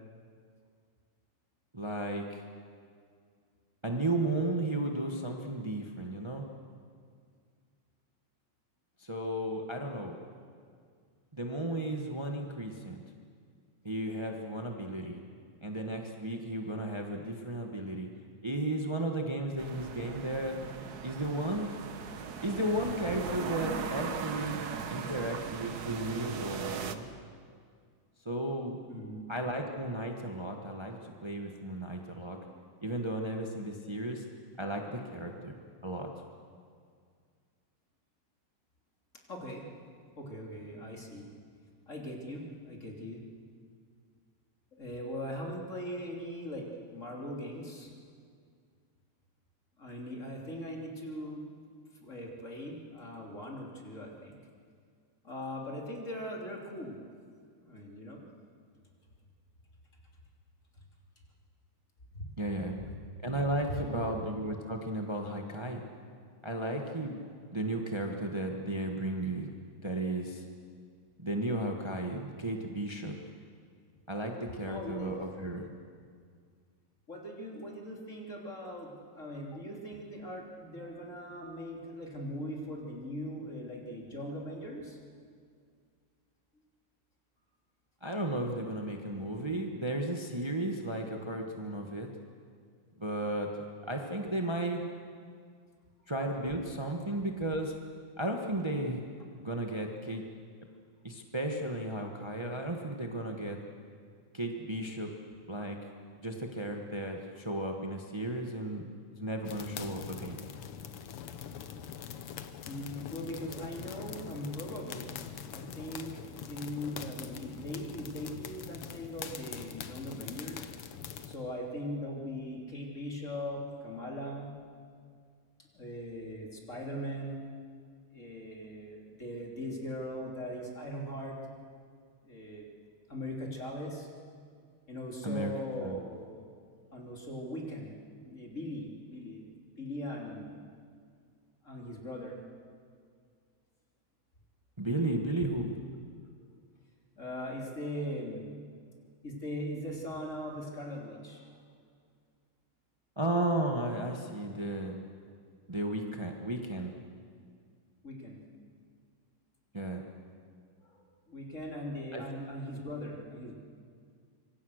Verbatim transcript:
Like a new moon, he would do something different, you know? So I don't know. The moon is one increasing. He have one ability, and the next week he's gonna have a different ability. He is one of the games in this game that is the one is the one character that actually interacts with the real world. So I like Moon Knight a lot. I like to play with Moon Knight a lot. Even though I never seen the series, I like the character a lot. Okay, okay, okay. I see. I get you. I get you. Uh, well, I haven't played any like Marvel games. I need. I think I need to uh, play uh, one or two. I think. Uh, but I think they're they're cool. I mean, you know. Yeah, yeah. And I like about when we were talking about Haikai. I like it- the new character that they are bringing. That is the new Haikai, Kate Bishop. I like the character of of Oh, her. what do you what do you think about? I mean, do you think they are they're gonna make like a movie for the new uh, like the Young Avengers? I don't know if they're gonna make a movie. There's a series, like a cartoon of it, but I think they might try to build something because I don't think they gonna get Kate, especially in Hawkeye. I don't think they're gonna get Kate Bishop like just a character that show up in a series and is never gonna show up again. Mm, well, because I know um, probably I think they would uh, they they did that thing of the Young Avengers. So I think there'll be Kate Bishop, Kamala, uh, Spider Man, uh, the this girl that is Ironheart, uh, America Chavez, and American Chapter. also and also Wiccan, uh, Billy, Billy, Billy and and his brother. Billy, Billy who? Uh, is the is the is the son of the Scarlet Witch. Oh, I, I see the the weekend weekend. Wiccan, Yeah, Wiccan, and the I and, and his brother.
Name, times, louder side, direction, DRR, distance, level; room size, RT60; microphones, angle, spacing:
voice 1, 1.7-2.4 3.8-6.5 9.0-10.2 11.3-13.0 13.8-15.2 15.6-18.1 18.4-20.6 21.0-21.7 22.4-24.6 24.9-27.1 28.2-28.8 29.3-32.4 32.8-34.2 34.6-35.6 35.8-36.1 62.4-62.7 63.2-65.8 66.4-67.2 67.5-69.5 69.8-70.5 71.2-73.2 74.1-75.6 88.0-92.1 93.0-93.5 93.9-94.8 96.1-97.7 98.2-99.0 99.4-100.2 101.0-103.6 104.3-105.1 105.5-105.8 106.2-108.8 109.2-110.4 135.2-135.5 135.8-136.0 144.8-145.7 153.2-155.0 155.7-156.9 159.7-160.0 162.1-162.2, right 1 dB, 45° right, 2 dB, 0.3 m, -34 dB
sound 1, 19.6-26.9, right 6 dB, 70° right, 0.9 m, -39 dB
voice 2, 28.9-29.3 39.3-39.7 40.2-41.3 41.9-43.2 44.8-47.9 49.8-51.5 52.0-54.3 55.2-57.0 57.6-58.2 62.1-62.3 63.7-64.2 74.6-75.1 77.1-85.0 88.5-88.7 112.6-115.2 115.5-116.2 116.4-120.7 121.2-124.5 125.7-127.4 128.1-131.4 132.2-132.6 133.1-134.1 134.9-136.4 136.9-137.9 138.2-140.6 141.6-142.4 147.2-148.5 149.2-151.5 158.0-158.4 160.9-163.6, equal, 25° left, -1 dB, 3.4 m, -40 dB
sound 2, 109.4-121.4, left 8 dB, 60° left, 1.7 m, -43 dB
25.5 x 25.0 x 6.6 m, 2.1 s
omnidirectional pair, 3.3 m